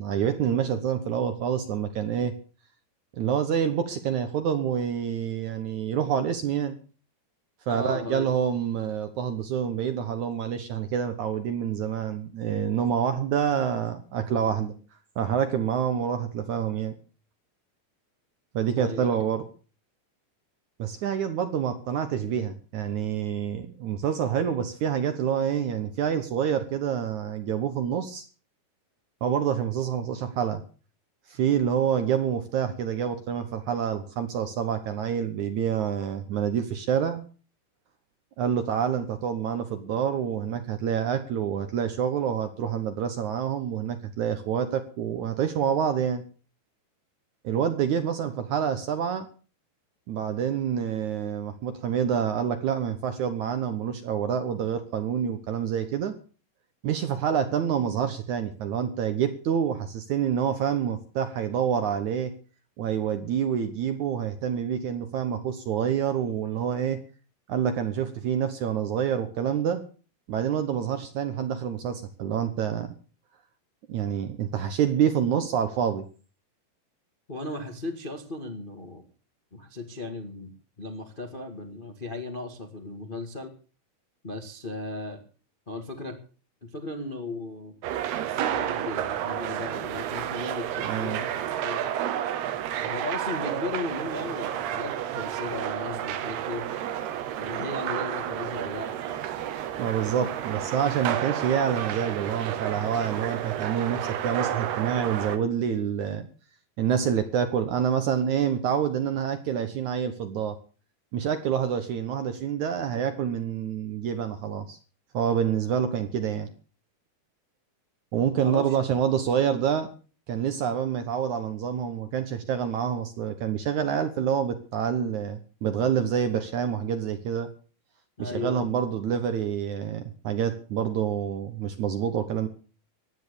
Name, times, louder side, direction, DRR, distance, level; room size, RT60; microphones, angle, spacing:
voice 1, 0.0-2.3 3.1-6.8 7.7-14.7 15.2-16.9 18.5-19.4 20.8-28.3 29.2-30.6 31.3-37.2 38.4-46.2 47.4-49.3 50.1-56.1 56.8-62.3 62.8-67.0 67.5-69.8 70.3-72.9 73.9-76.0 90.8-91.2 99.8-106.3 106.8-110.6 111.1-114.8 115.1-116.5 118.1-119.9 120.3-127.5 128.2-132.5, right 8 dB, 65° right, 9 dB, 2.0 m, -27 dB
voice 2, 7.7-8.2 18.8-19.1 77.3-79.0 79.5-83.5 84.2-85.2 85.7-86.2 86.6-87.7 88.4-91.9 92.8-96.6 97.4-98.9 118.4-118.8 128.2-128.7, left 2 dB, 40° left, 4 dB, 0.7 m, -36 dB
sound 1, 87.8-105.4, right 11 dB, 80° right, 3.3 m, -31 dB
16.5 x 10.5 x 6.8 m, 0.38 s
omnidirectional pair, 4.7 m